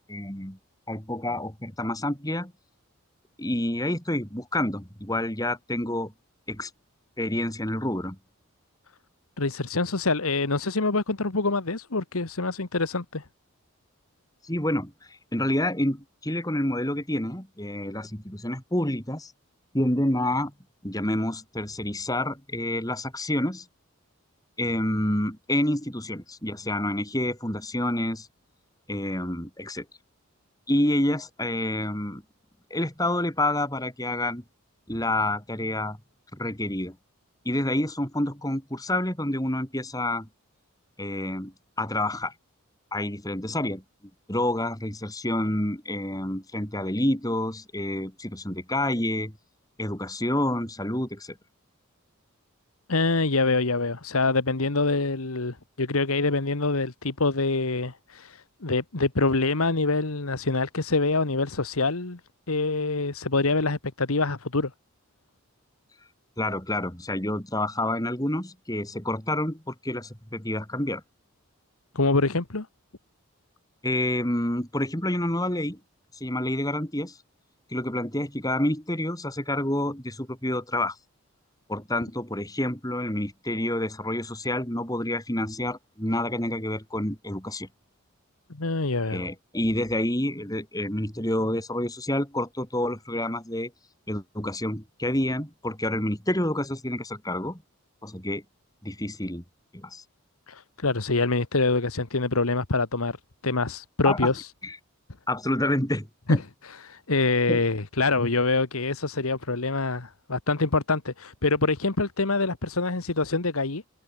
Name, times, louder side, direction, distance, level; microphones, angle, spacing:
voice 1, 0.1-0.6 0.9-2.5 3.4-6.1 6.5-6.7 7.2-8.2 14.4-19.3 19.7-20.5 20.8-23.6 24.6-28.3 28.9-29.8 30.7-32.2 32.7-34.4 34.9-36.0 36.3-37.0 37.5-40.3 41.0-41.5 41.8-42.3 42.9-43.8 44.3-49.3 49.8-51.4 66.4-71.0 73.8-75.8 76.2-77.2 77.7-81.0 81.7-87.7 89.1-93.7 94.1-97.6 98.0-98.4 98.8-99.4 99.7-100.0 104.0-104.3 104.6-104.8 105.3-106.4 107.5-107.6, left 1 dB, 15° left, 4.1 m, -28 dB
voice 2, 9.4-13.2 52.9-62.2 62.5-64.7 71.9-72.7 88.5-89.2 100.5-103.2 103.4-104.5 106.3-113.8, left 3 dB, 75° left, 1.6 m, -25 dB
head